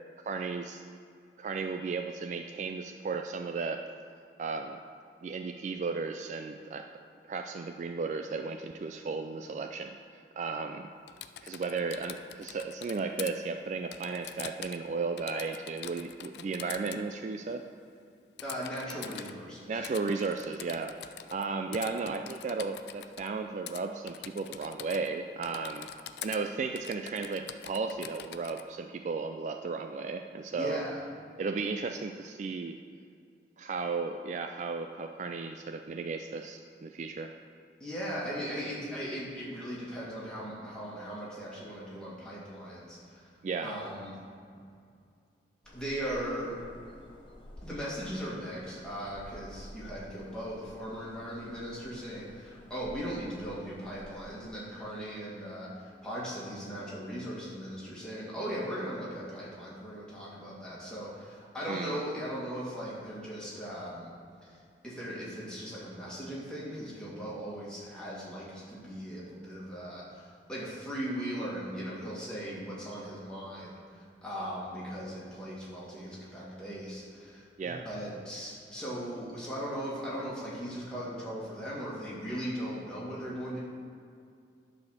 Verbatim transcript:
Kearney's Kearney will be able to maintain the support of some of the um, the N D P voters and uh, perhaps some of the Green voters that went into his fold in this election. Because um, whether uh, something like this, yeah, putting a finance guy, putting an oil guy into what you, the environment industry, you said? Uh, natural resources. Natural resources, yeah. Um, yeah, no, I think that'll that's bound to rub some people the wrong way. Um, and I would think it's going to translate to policy that will rub some people on the left the wrong way. And so yeah. It'll be interesting to see how, yeah, how, how Kearney sort of mitigates this in the future. Yeah, I mean, I mean it, it, it really depends on how, how, how much they actually want to do on pipelines. Yeah. Um, they are, the messages are mixed, because uh, you had Guilbeault, the former environment minister, saying, oh, we don't need to build new pipelines. And then Kearney and uh, Hodgson, he's the natural resources minister, saying, oh yeah, we're going to look at pipelines, we're going to talk about that. So I don't know, I don't know if like they're just, um, if they're, if it's just like a messaging thing, because Guilbeault always has likes to be a bit of a, like a freewheeler, and you know, he'll say what's on his mind, um, because it plays well to his Quebec base. Yeah. But so, so I don't know if I don't know if like he's just causing trouble for them, or if they really don't know what they're going to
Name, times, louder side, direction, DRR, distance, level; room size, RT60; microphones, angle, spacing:
voice 1, 0.3-0.8 1.4-3.8 4.4-4.8 5.2-6.9 7.3-10.9 11.4-17.6 19.7-21.0 21.3-25.9 26.2-30.8 31.4-32.8 33.6-37.3 43.4-43.8 61.7-62.0 77.6-77.9, right 4 dB, 40° right, 6 dB, 0.3 m, -35 dB
Typing, 11.1-13.3 13.9-14.9 15.2-17.0 18.4-19.3 19.8-21.5 21.7-23.3 23.7-23.8 24.1-25.1 25.4-26.4 26.8-28.6, left 11 dB, 70° left, 0.4 m, -44 dB
voice 2, 18.4-19.8 30.5-31.0 37.8-43.3 43.6-44.2 45.7-46.5 47.6-64.1 64.4-64.6 64.8-83.6, equal, 5° left, -8 dB, 2.1 m, -38 dB
sound 1, 45.6-54.6, equal, 30° left, 0.7 m, -51 dB
9.8 x 4.2 x 6.5 m, 2.4 s
head